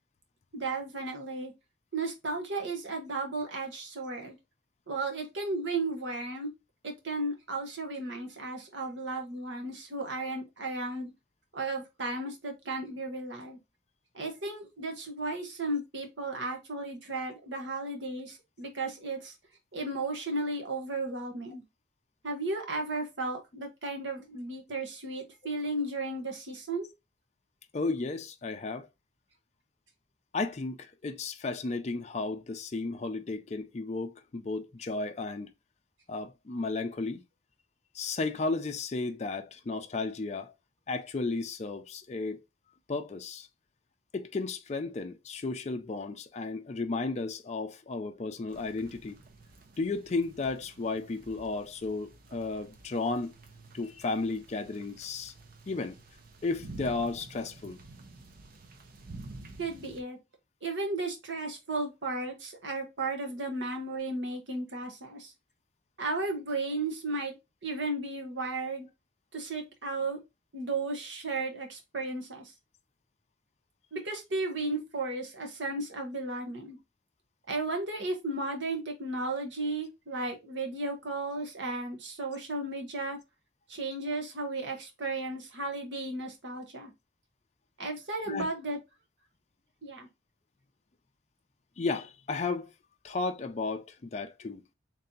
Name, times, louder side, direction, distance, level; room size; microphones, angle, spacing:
voice 1, 0.5-1.5 1.9-4.4 4.9-6.5 6.8-11.1 11.5-13.6 14.1-19.3 19.7-21.6 22.2-26.9 59.6-60.2 60.6-65.3 66.0-67.4 67.6-68.9 69.3-70.2 70.5-72.5 73.9-76.8 77.5-83.2 83.7-86.9 87.8-88.8 89.8-90.1, right 2 dB, 75° right, 1.1 m, -34 dB
voice 2, 27.7-28.9 30.3-35.5 36.1-37.2 37.9-40.5 40.9-42.4 42.9-43.5 44.1-49.2 49.8-53.3 53.7-55.3 55.7-56.0 56.4-57.8 88.3-88.5 91.8-92.7 93.0-94.6, left 3 dB, 35° left, 0.4 m, -33 dB
sound 1, 48.5-60.0, right 2 dB, 50° right, 0.6 m, -50 dB
3.2 x 2.7 x 3.8 m
head